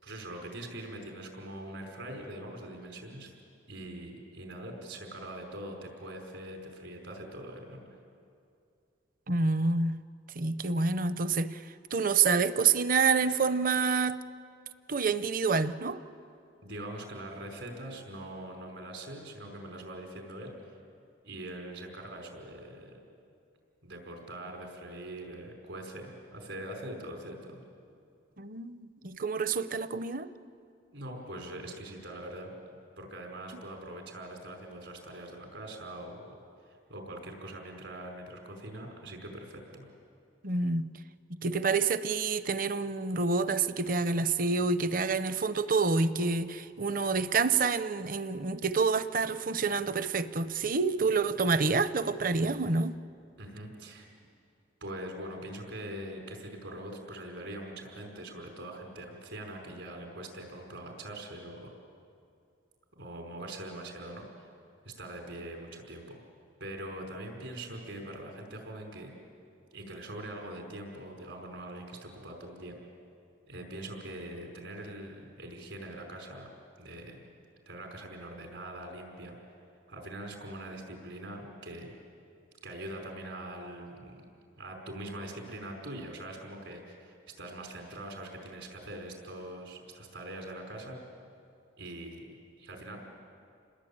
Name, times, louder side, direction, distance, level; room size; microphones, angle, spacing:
voice 1, 0.0-3.3 3.7-7.8 16.6-20.5 21.2-23.0 23.8-27.6 30.9-36.4 36.6-39.9 53.4-54.3 54.8-61.7 63.0-64.5 64.8-66.2 66.6-69.1 69.7-72.8 73.5-76.5 76.8-77.2 77.7-79.4 79.9-82.0 82.6-84.3 84.6-91.0 91.8-92.3 92.6-93.0, right 1 dB, 80° right, 5.3 m, -43 dB
voice 2, 9.3-10.0 10.3-14.2 14.9-16.0 28.4-30.3 40.4-40.9 41.3-53.0, right 4 dB, 50° right, 0.7 m, -28 dB
28.5 x 21.0 x 8.7 m
head